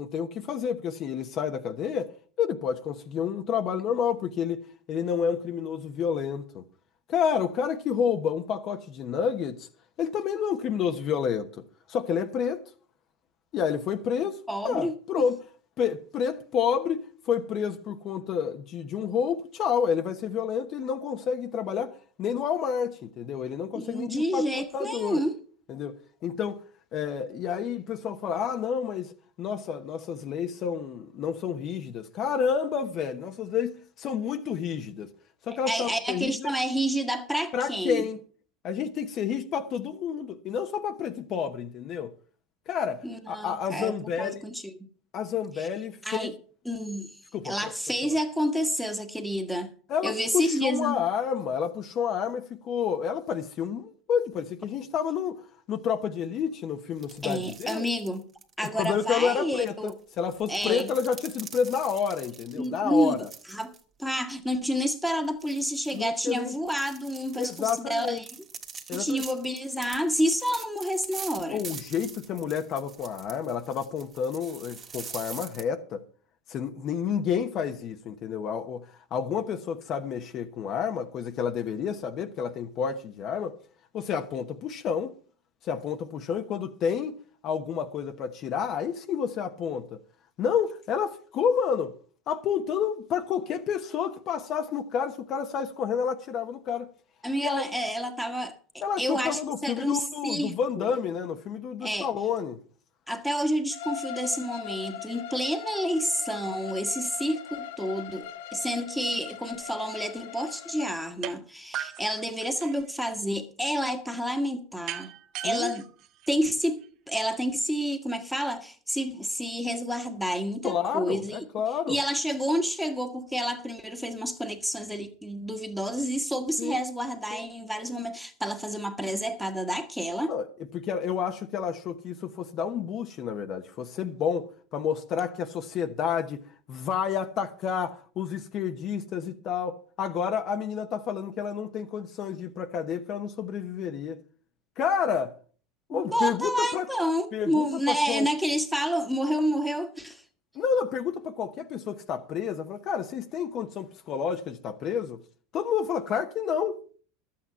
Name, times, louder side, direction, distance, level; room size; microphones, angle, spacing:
voice 1, 0.0-6.6 7.1-9.7 10.0-12.6 13.5-15.4 15.8-25.2 25.7-26.0 26.2-26.6 26.9-29.1 29.4-35.1 35.4-36.5 37.5-38.2 38.6-42.1 42.7-44.4 45.1-46.3 47.3-47.7 48.0-48.1 49.9-55.4 55.7-57.8 58.6-63.3 65.9-66.5 67.4-68.2 68.9-69.2 71.5-76.0 76.5-83.5 83.9-85.1 85.6-87.2 87.4-90.0 90.4-91.9 92.3-96.9 97.4-97.7 98.8-102.6 115.4-115.7 120.6-122.0 126.6-126.8 127.3-127.4 130.3-130.5 130.7-136.4 136.7-144.2 144.8-145.3 145.9-146.9 147.3-148.3 150.5-155.2 155.5-156.8, left 7 dB, 40° left, 1.0 m, -30 dB
voice 2, 14.5-14.9 23.7-25.3 35.5-38.1 43.0-44.9 45.6-45.7 46.0-46.3 46.6-47.1 47.4-49.7 50.0-51.0 57.2-58.2 58.6-60.0 60.5-60.9 62.5-63.2 63.5-63.7 64.0-68.3 68.9-71.6 97.2-100.9 101.8-102.1 103.1-115.1 115.4-115.8 116.3-116.8 117.1-121.4 121.9-130.3 145.9-150.2, equal, ahead, 1.5 m, -29 dB
sound 1, 57.0-58.9 59.7-63.8 64.2-64.3 64.8-64.9 65.4-75.6, right 6 dB, 25° right, 1.6 m, -44 dB
Bowed string instrument, 103.7-110.9, left 9 dB, 80° left, 1.0 m, -40 dB
sound 2, 111.2-111.4 111.7-112.9 114.9-116.9, right 11 dB, 45° right, 0.9 m, -38 dB
12.5 x 8.7 x 5.6 m
supercardioid pair, 135°, 0 cm